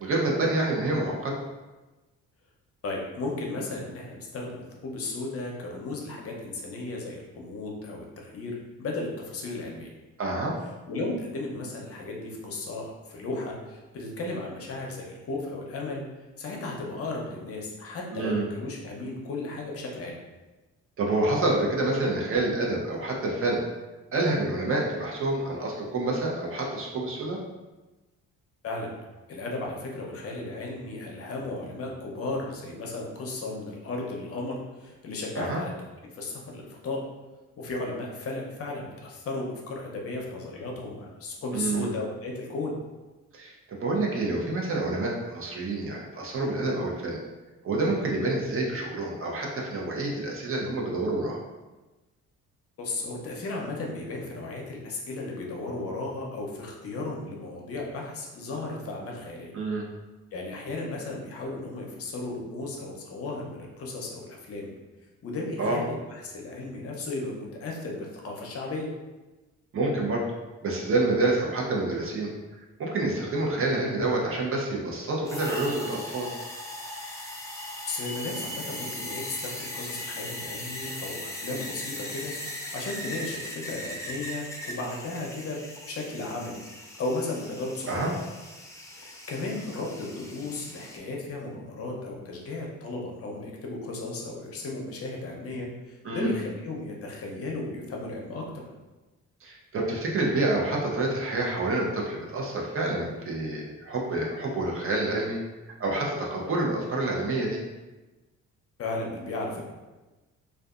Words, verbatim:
من غير ما تبان يعني إن هي معقدة. طيب ممكن مثلا إن إحنا نستخدم الثقوب السوداء كرموز لحاجات إنسانية زي الغموض أو التغيير بدل التفاصيل العلمية. أها. ولو اتقدمت مثلا الحاجات دي في قصة أو في لوحة بتتكلم عن مشاعر زي الخوف أو الأمل، ساعتها هتبقى أقرب للناس حتى لو ما إمم. كانوش فاهمين كل حاجة بشكل علمي. طب هو حصل قبل كده مثلًا إن خيال الأدب أو حتى الفن ألهم العلماء في بحثهم عن أصل الكون مثلًا أو حتى الثقوب السوداء؟ فعلا الأدب على فكرة والخيال العلمي ألهموا علماء كبار زي مثلا قصة من الأرض للقمر اللي شجعت على أها. التفكير في السفر للفضاء. وفي علماء فلك فعلا اتأثروا بأفكار أدبية في نظرياتهم عن الثقوب إمم. السوداء وبداية الكون. طب باقول لك إيه، لو في مثلًا علماء مصريين يعني اتأثروا بالأدب أو الفن، هو ده ممكن يبان إزاي في شغلهم أو حتى في نوعية الأسئلة اللي هم بيدوروا وراها؟ بص هو التأثير عامة بيبان في نوعية الأسئلة اللي بيدوروا وراها أو في اختيارهم لمواضيع بحث ظهرت في أعمال خيالية. إمم. يعني أحيانا مثلا بيحاولوا إن هم يفسروا رموز أو ظواهر من القصص أو الأفلام، وده بيخلي آه. البحث العلمي نفسه يبقى متأثر بالثقافة الشعبية. ممكن برضه، بس زي المدارس أو حتى المدرسين ممكن يستخدموا الخيال العلمي دوّة عشان بس يبسطوا كده العلوم للأطفال. بس هي المدارس عامة ممكن إن هي تستخدم قصص الخيال العلمي أو أفلام بسيطة كده عشان تناقش الفكرة العلمية وبعدها كده بشكل عملي، أو مثلا بتجارب أها. صغيرة. كمان ربط الدروس بحكايات فيها مغامرات أو تشجيع الطلبة إنهم يكتبوا قصص أو يرسموا مشاهد علمية، ده إمم. بيخليهم يتخيلوا ويفهموا العلم أكتر. طب تفتكر البيئة أو حتى طريقة الحياة حوالين الطفل بتأثّر فعلًا في حُب حُبّه للخيال العلمي أو حتى تقبُّله للأفكار العلمية دي؟ فعلا البيئة على فكرة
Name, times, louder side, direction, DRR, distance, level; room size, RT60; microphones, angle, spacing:
voice 1, 0.0-1.3 10.2-10.6 18.1-18.5 21.0-23.6 24.1-27.4 35.4-35.6 41.5-41.9 43.3-47.2 47.6-51.4 59.5-59.9 65.6-65.8 69.7-70.2 70.6-72.3 72.8-76.3 87.9-88.1 96.0-96.3 99.4-105.4 105.8-107.6, right 2 dB, 45° right, -2 dB, 0.6 m, -28 dB
voice 2, 2.8-9.9 10.9-20.2 28.6-28.9 29.3-35.7 36.1-37.0 37.6-42.7 52.8-59.5 60.3-64.7 65.2-68.9 77.9-85.6 85.9-86.6 87.0-88.1 88.9-98.6 108.8-109.6, left 2 dB, 50° left, -1 dB, 0.6 m, -35 dB
sound 1, 75.2-91.0, left 1 dB, 10° left, 0.4 m, -39 dB
2.6 x 2.3 x 2.3 m, 1.1 s
cardioid pair, 90°, 30 cm